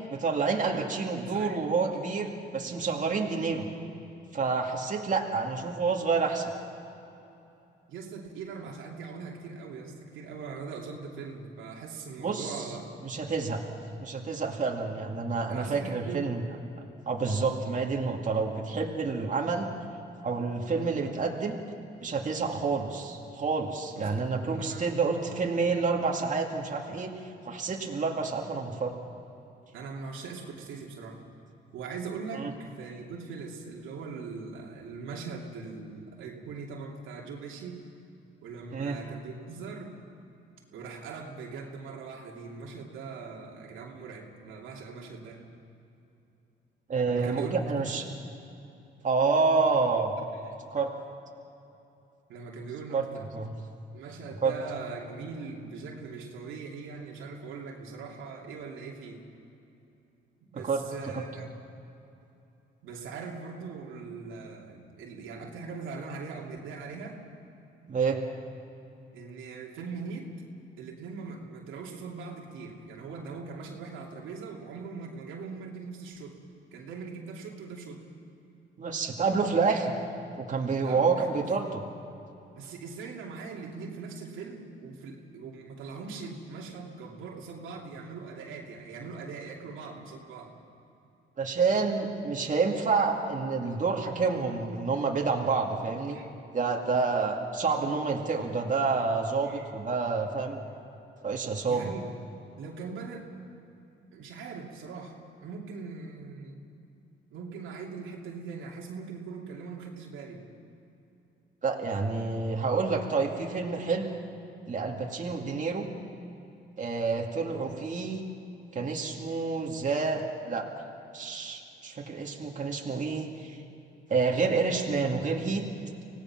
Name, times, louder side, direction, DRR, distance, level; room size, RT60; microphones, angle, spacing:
voice 1, 0.1-3.7 4.3-6.5 12.2-12.7 13.0-13.6 14.0-16.4 17.1-19.7 20.2-21.6 22.0-27.1 27.4-28.9 32.4-32.5 38.7-39.0 46.9-48.1 49.0-50.1 50.7-50.9 52.9-53.1 53.3-53.5 54.4-54.5 60.6-60.8 67.9-68.2 78.8-79.9 80.4-81.8 91.4-96.2 96.5-100.6 101.2-101.9 111.6-114.1 114.7-115.9 116.8-118.2 118.7-120.7 121.1-123.6 124.1-125.7, right 4 dB, 40° right, 0 dB, 2.3 m, -28 dB
voice 2, 0.7-1.6 7.3-7.4 7.9-13.0 15.5-16.3 23.9-24.1 24.6-24.9 29.7-31.2 31.7-37.8 38.4-39.9 40.7-45.5 47.1-47.8 50.4-50.5 52.3-53.3 53.9-59.2 60.5-61.5 62.8-67.2 69.1-70.3 70.8-76.4 76.7-78.1 80.8-81.5 82.5-90.5 93.6-93.8 96.1-96.3 99.4-99.6 101.6-102.1 102.6-103.3 104.1-106.6 107.3-110.4, right 4 dB, 90° right, -1 dB, 2.7 m, -41 dB
25.5 x 17.5 x 6.0 m, 2.8 s
cardioid pair, 90°, 20 cm